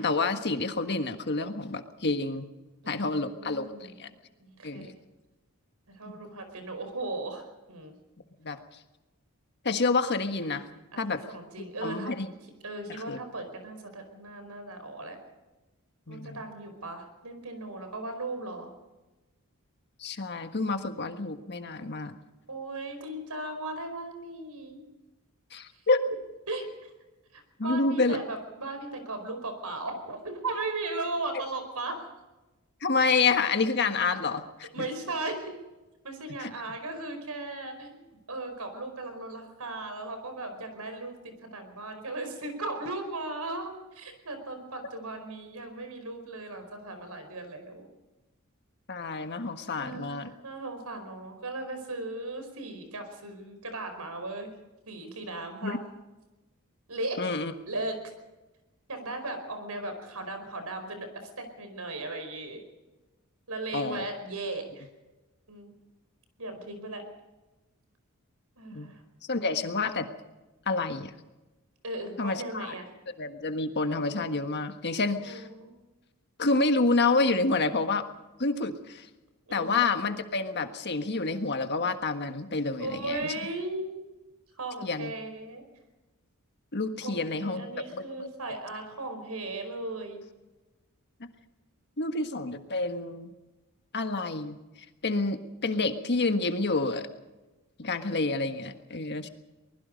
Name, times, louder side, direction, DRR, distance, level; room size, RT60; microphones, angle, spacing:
voice 1, 0.0-2.5 2.9-4.1 4.6-4.9 6.0-6.2 8.4-8.6 9.6-10.7 11.0-11.2 11.8-12.3 12.9-13.2 16.1-16.5 20.0-22.2 25.5-26.0 27.6-28.2 32.8-34.4 34.8-34.9 36.4-36.5 48.9-50.3 55.6-55.8 57.2-57.5 63.7-64.0 68.7-68.9 69.3-70.1 70.6-71.1 72.2-72.7 73.2-75.5 76.4-78.0 78.4-79.1 79.5-83.3 84.8-85.1 86.7-87.6 87.9-88.3 91.2-91.3 92.0-93.3 93.9-94.6 95.0-97.1 97.8-99.3, left 3 dB, 50° left, 7 dB, 1.5 m, -28 dB
voice 2, 2.8-4.0 4.4-4.9 6.0-7.9 10.9-11.0 11.3-12.1 12.6-15.2 16.1-18.7 21.8-21.9 22.5-24.9 26.5-26.9 27.3-32.0 34.1-34.2 34.7-35.5 36.0-41.1 41.5-47.8 49.7-54.5 54.9-55.8 56.9-57.2 57.7-58.0 58.9-62.6 63.5-64.9 65.5-65.7 66.4-67.0 68.6-69.0 71.8-72.9 75.2-75.7 79.5-79.8 82.8-84.0 84.6-85.6 87.0-90.2, right 2 dB, 85° right, 7 dB, 4.9 m, -37 dB
24.0 x 20.5 x 5.3 m, 1.1 s
head